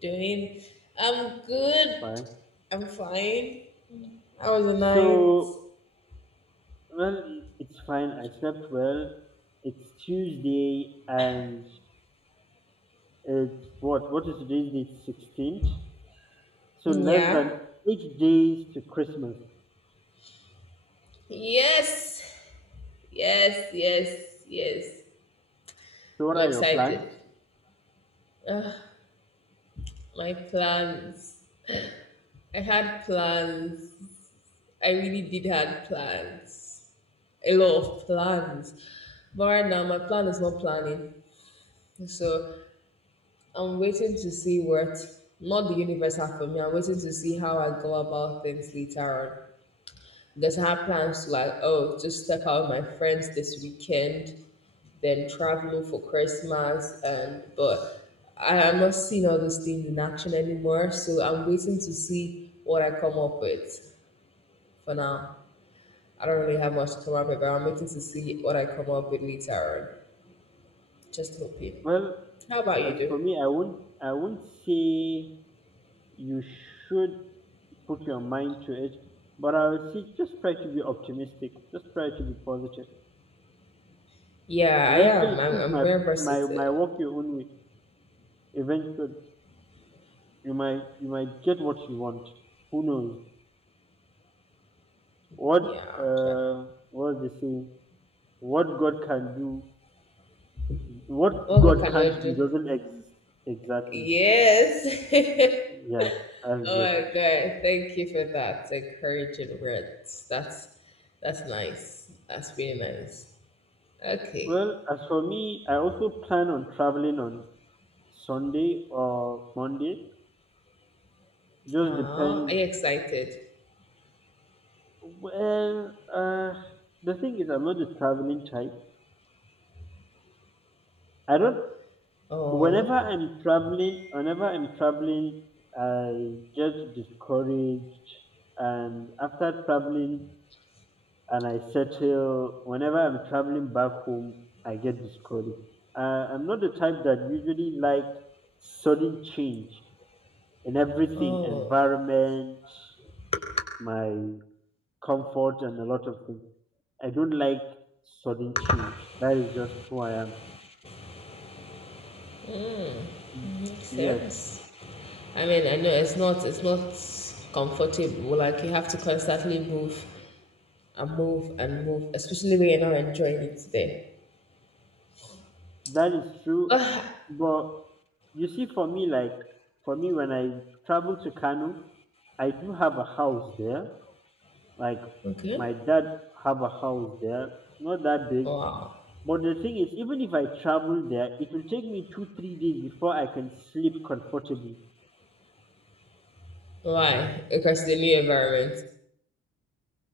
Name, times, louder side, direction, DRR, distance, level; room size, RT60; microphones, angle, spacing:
voice 1, 0.0-0.7 1.0-2.0 2.7-3.5 3.9-4.1 4.4-5.2 11.2-11.4 15.6-15.7 16.9-17.4 21.3-22.4 23.2-24.1 24.5-24.8 25.8-25.9 26.3-27.0 28.5-28.8 30.2-31.1 31.7-32.0 32.5-33.8 34.8-36.4 37.4-41.0 42.0-42.4 43.5-45.1 45.4-49.3 50.4-54.2 55.0-57.9 58.4-62.3 62.7-63.6 64.9-65.3 66.2-69.9 71.1-71.7 72.5-73.1 84.5-86.6 96.2-96.3 101.5-102.4 103.9-105.6 106.0-106.2 106.6-109.8 110.1-110.5 111.2-111.8 112.3-113.2 114.0-114.5 121.8-123.3 132.3-132.9 133.8-134.4 151.2-151.7 153.3-153.4 158.6-159.2 160.0-170.3 171.0-173.9 175.2-175.4 175.8-175.9 176.7-177.1 185.2-185.6 188.4-188.9 196.8-198.8, left 2 dB, 20° left, 8 dB, 4.2 m, -26 dB
voice 2, 4.9-5.5 6.9-7.4 7.7-9.1 9.6-9.7 10.0-11.6 13.2-13.5 13.8-14.8 15.4-15.8 16.8-17.5 17.8-18.6 18.9-19.3 26.2-27.0 71.8-72.1 72.8-73.7 74.0-74.4 74.6-75.3 76.2-77.1 77.9-78.9 79.4-81.3 81.7-82.8 84.9-85.9 86.2-87.4 88.5-89.1 90.4-92.2 92.7-93.2 95.4-95.7 95.9-96.7 96.9-97.7 98.4-99.6 100.9-103.0 103.5-104.1 105.9-106.1 106.4-106.9 114.4-117.4 118.2-120.0 121.7-122.5 125.0-126.7 127.0-128.7 131.3-131.6 132.5-135.3 135.7-138.2 138.6-140.2 141.3-144.3 144.6-145.5 145.9-148.0 148.6-149.8 150.6-152.9 153.8-154.4 155.0-156.4 157.0-157.6 158.2-158.8 159.2-160.3 163.3-163.5 163.9-164.2 175.9-176.7 177.3-177.7 178.3-179.3 179.9-181.7 182.4-183.9 184.8-185.0 185.5-186.1 186.3-187.5 187.8-188.5 189.2-194.7, right 1 dB, 5° right, 3 dB, 2.8 m, -28 dB
23.5 x 22.0 x 7.9 m, 0.68 s
cardioid pair, 90°, 30 cm